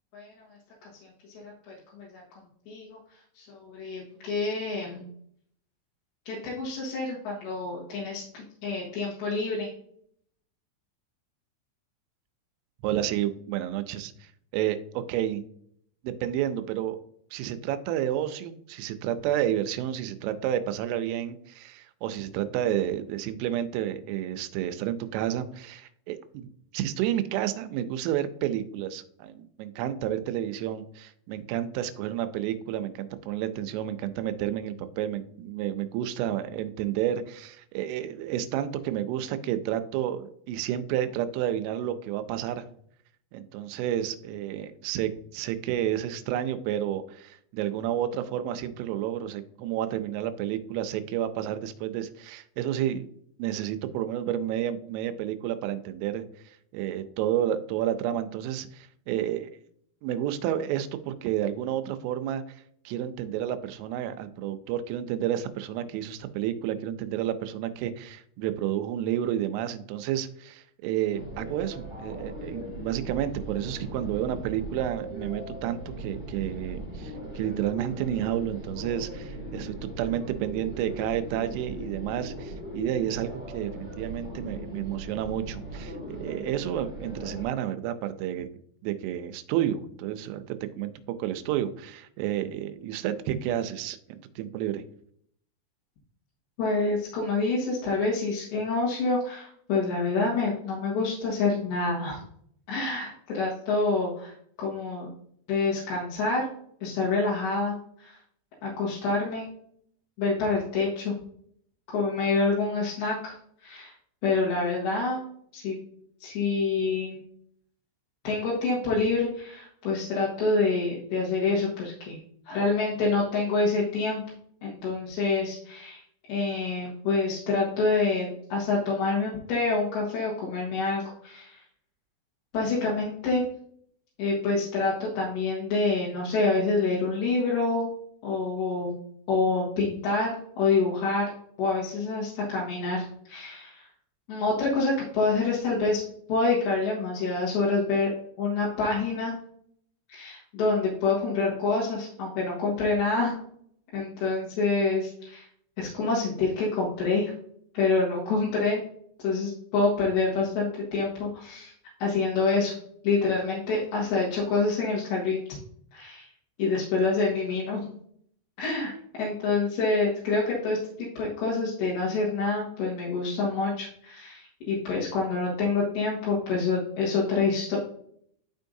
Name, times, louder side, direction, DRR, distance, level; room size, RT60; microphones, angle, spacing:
voice 1, 1.4-2.2 2.7-3.0 3.4-5.1 6.3-9.7 96.6-102.2 102.7-104.3 104.6-105.1 105.5-106.5 106.8-108.2 108.6-109.5 110.2-111.2 111.9-113.4 113.6-113.9 114.2-115.2 115.5-115.8 116.2-117.2 118.3-122.2 122.5-124.2 124.6-126.0 126.3-131.6 132.5-133.5 134.2-137.9 138.2-139.0 139.3-141.3 141.6-143.9 144.3-146.0 146.3-148.1 148.4-149.3 150.1-153.4 153.9-155.5 155.8-157.3 157.7-158.8 159.2-161.7 162.0-162.7 163.0-165.4 165.9-166.3 166.6-167.9 168.6-168.9 169.2-177.8, left 3 dB, 70° left, -6 dB, 3.5 m, -27 dB
voice 2, 12.8-15.4 16.0-17.0 17.3-42.7 43.3-53.1 53.4-59.6 60.0-88.5 88.8-94.9, right 11 dB, 90° right, 9 dB, 3.2 m, -30 dB
sound 1, 71.1-87.5, equal, 25° left, 1.8 m, -39 dB
12.5 x 4.6 x 2.6 m, 0.67 s
omnidirectional pair, 5.6 m